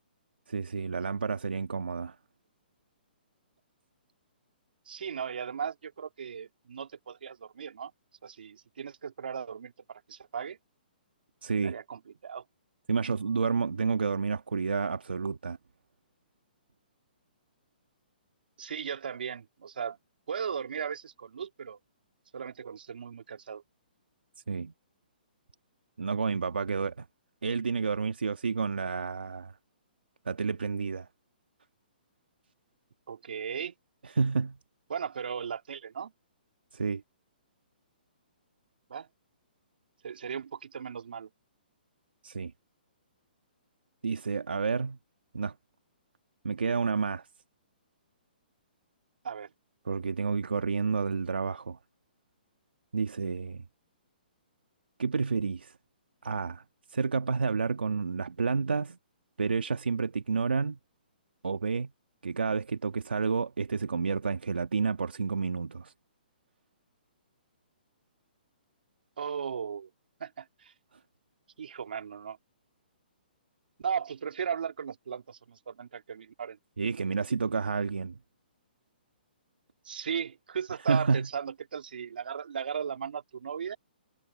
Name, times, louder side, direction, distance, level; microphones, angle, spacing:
voice 1, 0.5-2.1 11.4-11.8 12.9-15.6 24.5-24.7 26.0-27.0 27.4-29.5 30.2-31.1 34.0-34.6 36.7-37.0 42.2-42.5 44.0-45.0 45.3-45.5 46.4-47.3 49.9-51.8 52.9-53.6 55.0-55.7 56.2-56.6 56.9-59.0 59.4-60.8 61.4-61.9 62.2-65.9 76.8-78.2 80.9-81.3, right 5 dB, 90° right, 1.4 m, -30 dB
voice 2, 4.9-7.9 8.2-10.6 11.6-12.4 18.6-20.0 20.3-21.8 22.3-23.6 33.1-33.7 34.9-36.1 38.9-39.1 40.0-41.3 49.2-49.5 69.2-69.9 70.2-70.7 71.6-72.4 73.8-76.6 79.8-83.8, right 7 dB, 75° right, 2.3 m, -36 dB
hypercardioid pair, 145°, 5 cm